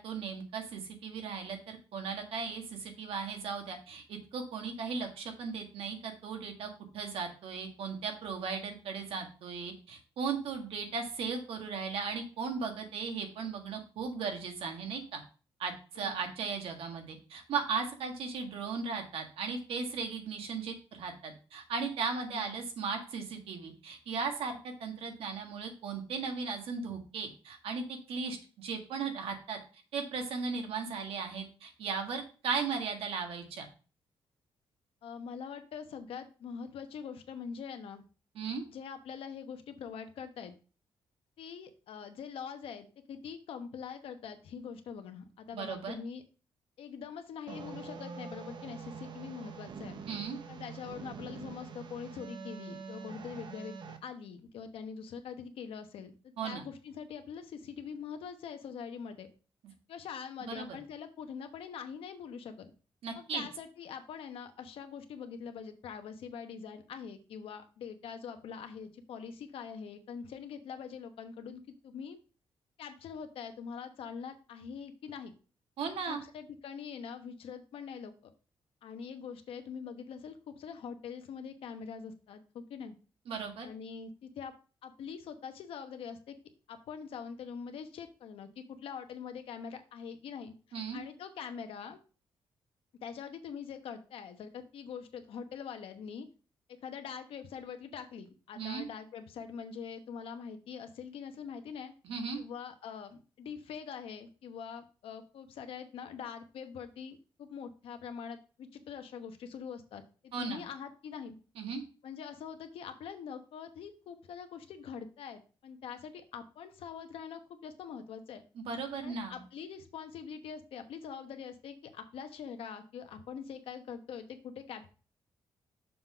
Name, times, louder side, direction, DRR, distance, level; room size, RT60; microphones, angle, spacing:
voice 1, 0.0-15.2 15.6-29.6 29.9-33.7 38.3-38.6 45.5-45.9 50.1-50.4 56.4-56.6 60.4-60.8 63.0-63.4 75.8-76.2 83.3-83.7 90.7-91.0 98.5-98.9 102.0-102.4 110.3-110.6 111.6-111.8 118.5-119.4, right 5 dB, 80° right, 4 dB, 1.6 m, -37 dB
voice 2, 35.0-38.0 38.7-40.5 41.4-46.2 46.8-50.0 50.5-56.1 56.4-59.3 59.9-62.7 63.1-72.2 72.8-75.3 75.8-78.3 78.8-82.9 83.6-84.5 84.8-86.4 86.7-90.5 90.9-92.0 93.0-96.3 96.8-101.9 102.3-111.4 112.0-118.4 119.0-124.9, left 7 dB, 80° left, 7 dB, 1.0 m, -44 dB
sound 1, 47.5-54.0, right 5 dB, 55° right, 0.8 m, -45 dB
6.6 x 3.9 x 5.5 m, 0.36 s
cardioid pair, 140°, 9 cm